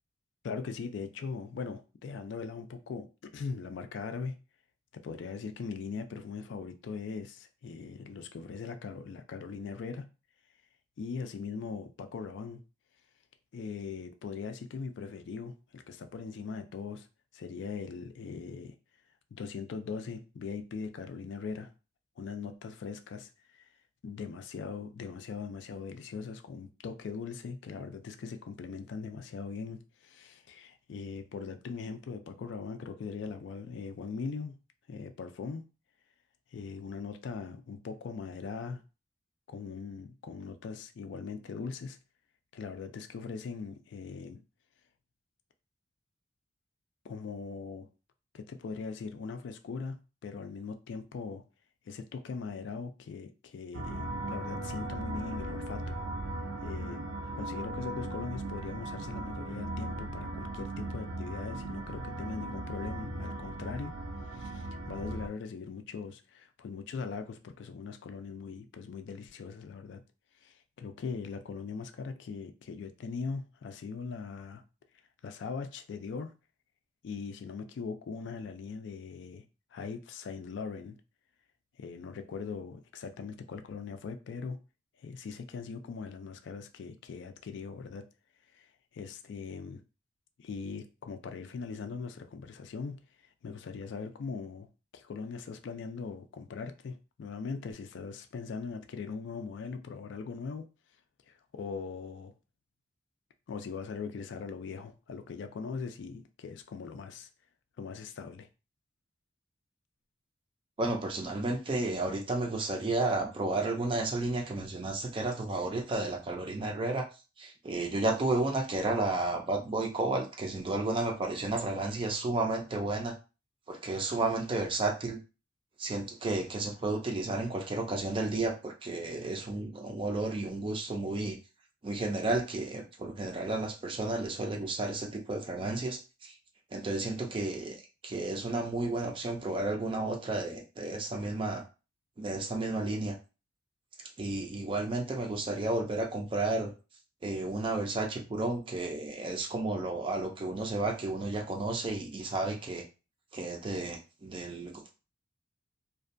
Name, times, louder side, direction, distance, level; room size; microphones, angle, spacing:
voice 1, 0.4-3.1 3.3-4.3 4.9-10.1 11.0-12.6 13.5-17.1 17.3-18.7 19.3-21.7 22.2-23.7 24.0-34.5 34.9-35.6 36.5-38.8 39.5-42.0 42.5-44.4 47.0-47.9 48.3-50.0 50.2-51.4 51.9-56.0 56.6-57.0 57.4-63.9 64.3-70.0 70.4-74.6 75.2-76.3 77.0-79.4 79.7-81.0 81.8-84.6 85.0-88.1 88.5-88.7 88.9-89.8 90.4-93.0 93.4-94.7 94.9-100.6 101.3-102.3 103.5-107.3 107.8-108.5, left 5 dB, 65° left, 0.3 m, -40 dB
sound 1, 53.7-65.3, right 2 dB, 80° right, 0.5 m, -38 dB
voice 2, 110.8-117.1 117.4-123.1 123.7-125.2 125.8-131.4 131.8-136.4 136.7-141.6 142.2-143.2 144.2-146.7 147.2-152.8 153.3-154.9, right 2 dB, 25° right, 0.4 m, -32 dB
2.5 x 2.2 x 2.5 m
head